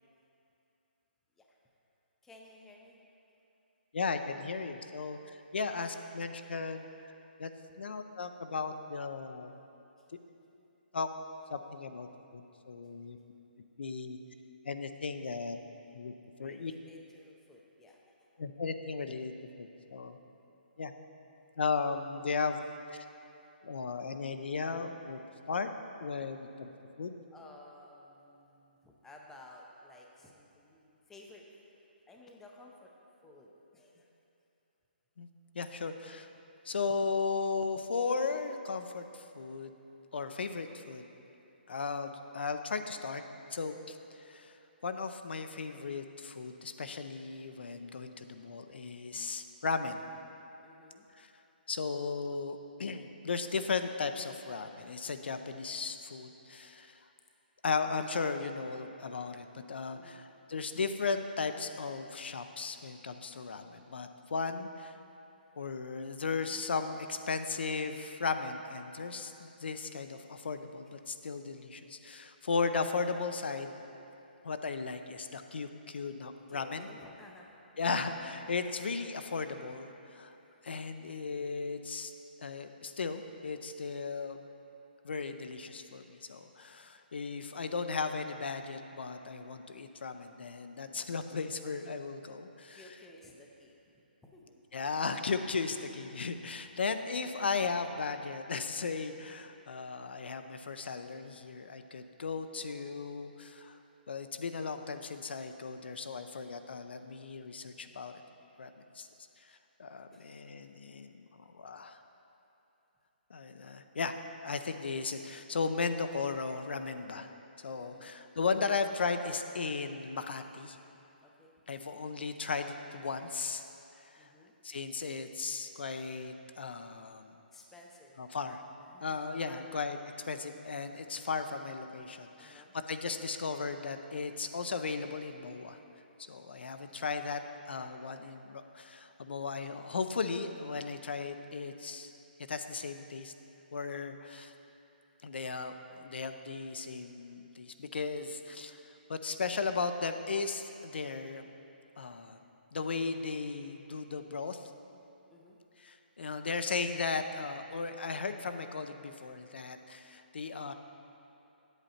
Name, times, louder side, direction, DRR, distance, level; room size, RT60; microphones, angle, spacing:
voice 1, 2.2-3.0 10.0-10.1 12.8-12.9 16.4-18.2 27.3-31.4 31.7-31.8 32.1-32.9 33.2-34.1 50.6-51.1 59.9-60.2 70.9-71.0 76.5-77.5 78.2-78.5 92.7-93.7 94.2-94.6 110.1-110.8 117.7-118.2 121.2-121.5 124.2-124.5 127.5-128.4 128.8-129.8 132.4-132.8 136.3-136.6 155.3-155.6, left 2 dB, 5° left, -1 dB, 0.5 m, -55 dB
voice 2, 3.9-6.9 7.4-7.5 7.8-9.6 10.9-11.1 11.5-12.1 12.3-13.2 13.8-14.2 14.6-15.6 15.9-16.1 16.4-16.7 18.4-20.2 20.8-20.9 21.6-22.6 22.9-23.0 23.6-25.2 25.5-25.7 26.0-26.7 27.0-27.1 35.2-35.3 35.5-36.3 36.7-39.7 40.1-41.0 41.7-43.2 43.5-44.0 44.3-44.5 44.8-50.0 51.2-51.3 51.7-57.0 57.6-64.9 65.6-73.7 74.4-76.9 77.8-80.3 80.6-82.1 82.4-84.4 85.0-92.8 94.7-103.8 104.1-108.1 108.6-108.7 109.0-109.1 109.8-111.1 111.5-112.0 113.3-114.1 114.4-117.3 117.6-120.8 121.7-123.6 124.1-124.3 124.6-127.3 128.2-128.6 129.0-130.0 130.3-135.8 136.3-142.1 142.5-143.3 143.7-144.5 145.2-148.8 149.1-151.4 152.0-152.4 152.7-154.6 155.8-160.7, left 4 dB, 75° left, 8 dB, 0.6 m, -36 dB
8.9 x 8.1 x 4.3 m, 2.9 s
hypercardioid pair, 165°, 6 cm